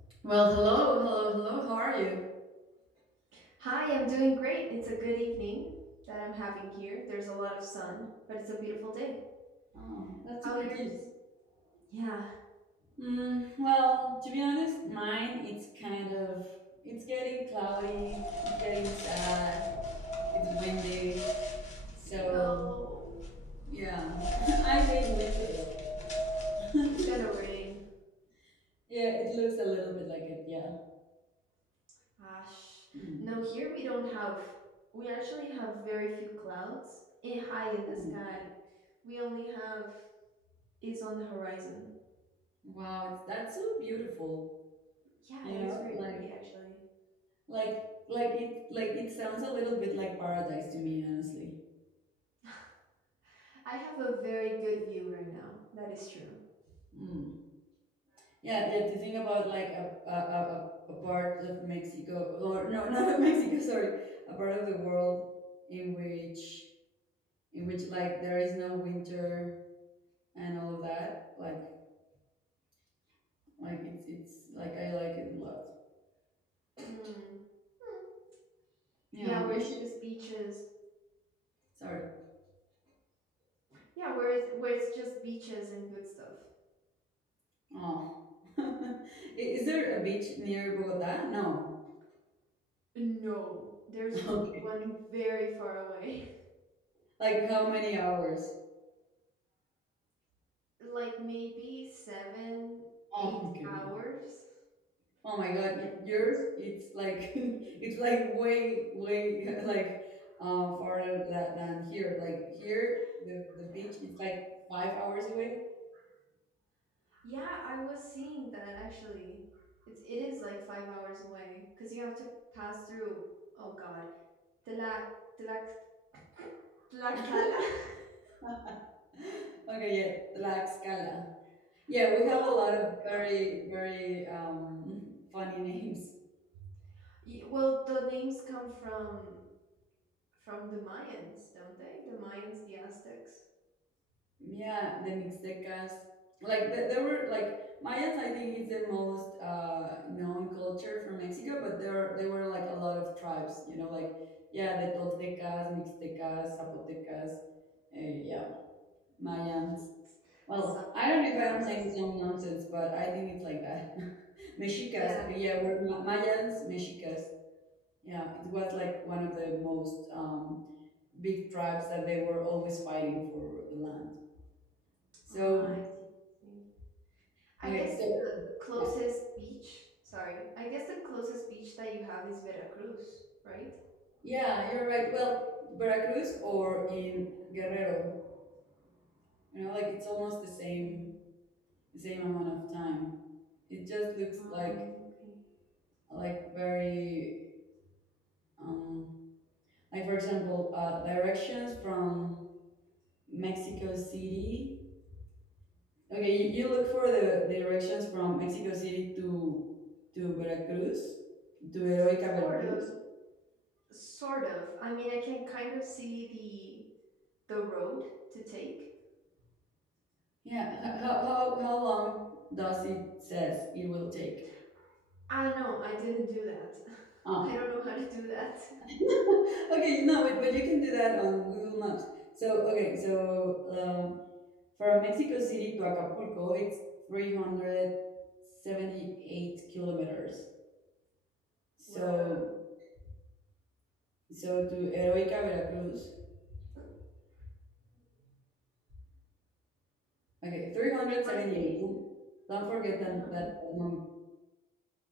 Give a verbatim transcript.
Well, hello, hello, hello. How are you? Hi, I'm doing great. It's a good evening that I'm having here. There's a lot of sun, but it's a beautiful day. Oh, that's How super yours? nice. Yeah. Mm, well, to be honest, mine it's kind of it's getting cloudy, it's getting sad, it's windy. So No. yeah, I hate winter though. It's gonna rain. Yeah, it looks a little bit like it. Yeah. Gosh. Mm. No, here we don't have we actually have very few clouds i- high in the Ooh, sky. We only have is on the horizon. wow, it's that's so beautiful. Yeah, You it is know, very like pretty actually. like like it like it sounds a little bit like paradise to me, honestly. I have a very good view right now. That is true. Mm. Yeah, yeah. To think about like a a, a, a a part of Mexico, or no, not of Mexico. Sorry, a part of the world in which in which like there is no winter and all of that. Like like it's it's like I like it a lot. Mm. Hmm. Yeah, Yeah, we where's should. this beaches? Sorry. Yeah, where is where it's just beaches and good stuff. Oh, I- is there a beach near Bogota? No. No, there's w- Okay. one very far away. Like how many hours? Like maybe seven, Oh, eight okay. hours. Oh my God, y- yours it's like it's like way way like uh farther tha- than here. Like here the the beach is like five hours away. Yeah, I was seeing that actually. It's it is like five hours away because you have to pass through. Oh God, Tlac Tlac Tlaxcala. Okay, yeah, Tlaxcala. Yeah, we have a Oh lot of very very um funny names. Y- well, the names come from from the Mayans, don't they? The Mayans, the Aztecs. Yeah, the Mixtecas. Like th- there were like Mayans. I think is the most uh, known culture from Mexico, but there there were like a lot of tribes. You know, like yeah, the Toltecas, Mixtecas, Zapotecas. Uh, yeah, Mayans. Well, I don't know if I am saying Zapotecas. some nonsense, but I think it's like that. Mexicas. Yeah. Yeah, we're Ma- Mayans, Mexicas. Yeah, it was like one of the most um, big tribes that they were always fighting for the land. Ah, So I see. I see. I okay, guess so the, the yeah, closest beach, sorry, I guess the closest beach that you have is Veracruz, right? yeah, you're right. Well, Veracruz or in Guerrero, you know, like it's almost the same, the same amount of time. It just looks like Oh, okay. like very um like for example, uh, directions from Mexico City. Okay, you, you look for the directions from Mexico City to to Veracruz, to Heroica Sort Veracruz. of, sort of. I mean, I can kind of see the the road to take. Yeah, h- how how how long does it says it will take? Ah, no, I didn't do that. Oh, I don't know how to do that. okay, no, but, but you can do that on Google Maps. So okay, so um, from Mexico City to Acapulco, it's three hundred seventy-eight kilometers. So Wow. so to Heroica Veracruz, okay, It might three hundred seventy-eight. be. Don't, don't forget that that, Mhm. that number.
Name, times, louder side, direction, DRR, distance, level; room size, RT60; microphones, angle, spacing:
voice 1, 0.2-2.3 9.7-10.9 13.0-16.5 16.8-19.7 20.3-21.2 22.0-22.7 23.7-25.6 26.6-27.1 28.9-30.8 32.9-33.3 37.9-38.1 42.6-44.4 45.4-46.2 47.5-47.8 48.1-51.5 56.9-57.3 58.4-65.2 65.7-66.6 67.5-69.5 70.3-71.6 73.6-74.2 74.5-75.6 76.8-77.1 79.1-79.7 81.8-82.1 87.7-88.1 88.6-91.7 94.1-94.6 97.2-98.5 103.1-103.8 105.2-109.9 110.4-114.4 114.7-115.6 127.1-127.6 128.4-128.8 129.1-131.3 131.9-136.0 144.4-145.9 146.4-147.5 147.8-154.1 154.5-157.3 157.9-158.5 159.2-159.8 160.5-164.1 164.4-167.2 168.0-170.6 171.1-174.1 175.3-175.8 177.6-178.2 178.8-178.9 184.2-188.1 189.5-191.0 191.9-193.1 193.7-194.8 196.1-197.3 198.6-199.1 199.9-202.4 203.3-204.7 206.1-209.7 210.1-211.1 211.6-212.8 220.4-222.2 222.5-224.3 227.2-227.5 228.9-232.0 232.4-234.1 234.8-236.7 237.1-238.0 238.6-240.4 241.8-242.5 244.3-246.1 250.4-252.0 252.5-254.0, right 1 dB, 25° right, -10 dB, 1.1 m, -33 dB
voice 2, 3.3-5.7 6.1-9.2 10.4-10.9 11.9-12.4 22.1-23.2 25.1-25.4 26.9-27.8 32.2-34.5 34.9-36.8 37.2-38.5 39.0-40.1 40.8-41.9 45.2-46.8 52.4-52.7 53.2-56.4 76.8-77.4 77.8-78.1 79.2-80.6 84.0-86.3 92.9-94.3 94.6-96.4 97.5-97.7 100.8-102.8 103.2-104.4 105.7-105.9 110.4-110.5 113.5-114.0 115.9-116.0 117.1-119.4 119.8-123.2 123.5-124.0 124.6-125.1 125.4-125.7 126.3-126.5 126.9-128.4 132.2-132.7 133.0-133.4 137.0-139.4 140.5-143.4 160.2-160.4 160.7-160.8 161.3-161.8 164.9-165.3 175.3-175.8 176.4-176.6 177.6-179.9 180.1-183.2 183.4-183.7 190.7-191.1 194.4-195.4 212.4-213.0 213.9-216.8 217.5-218.8 224.4-224.9 225.3-228.8 241.9-242.5 246.7-246.9 251.1-251.8 252.9-253.4, right 2 dB, 85° right, -6 dB, 0.7 m, -39 dB
sound 1, 17.8-27.8, equal, 35° left, 0.7 m, -35 dB
4.7 x 2.1 x 2.7 m, 1.1 s
cardioid pair, 90°, 20 cm